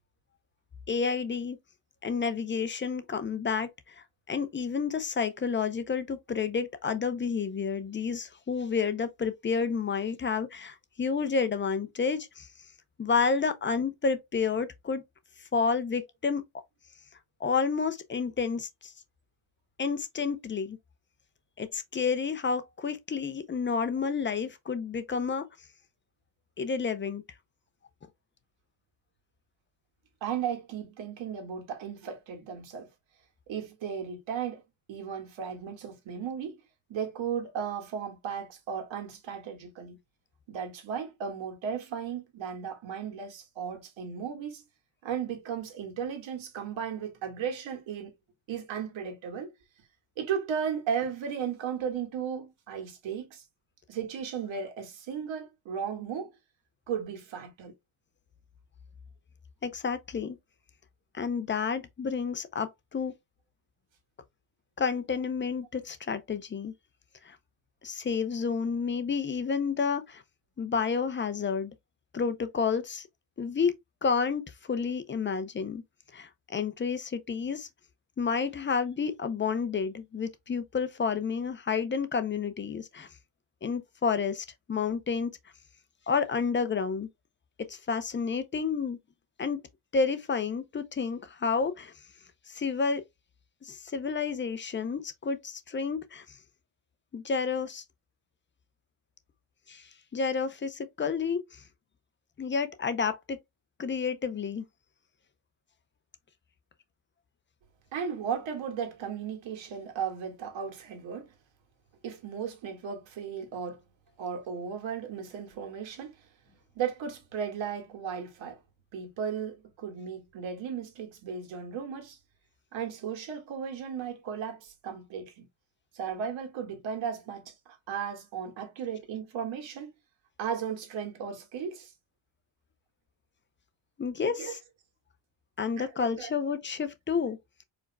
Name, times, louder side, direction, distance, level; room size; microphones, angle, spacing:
voice 1, 0.9-1.6 2.0-12.5 13.0-15.0 15.5-16.4 17.4-18.9 19.8-20.8 21.6-25.4 26.6-27.2 59.6-60.4 61.1-63.1 64.8-66.7 67.2-67.4 67.8-70.2 70.6-71.7 72.1-73.1 73.4-73.7 74.0-75.8 76.1-77.7 78.2-83.1 83.6-85.3 86.1-87.1 87.7-89.0 89.4-89.6 89.9-91.9 92.5-93.0 93.6-96.2 97.1-97.8 99.7-101.6 102.4-103.4 103.8-104.6 134.0-134.6 135.6-137.4, left 5 dB, 25° left, 0.6 m, -30 dB
voice 2, 30.2-32.9 33.5-34.6 34.9-36.6 36.9-40.0 40.5-44.6 45.0-48.1 48.5-49.5 50.2-53.4 53.9-56.3 56.9-57.7 107.9-111.3 112.0-113.8 114.2-116.3 116.8-118.6 118.9-122.2 122.7-125.5 125.9-129.9 130.4-131.9 134.2-134.5 135.8-136.3, right 7 dB, 70° right, 2.0 m, -35 dB
4.8 x 4.4 x 2.2 m
cardioid pair, 115°, 48 cm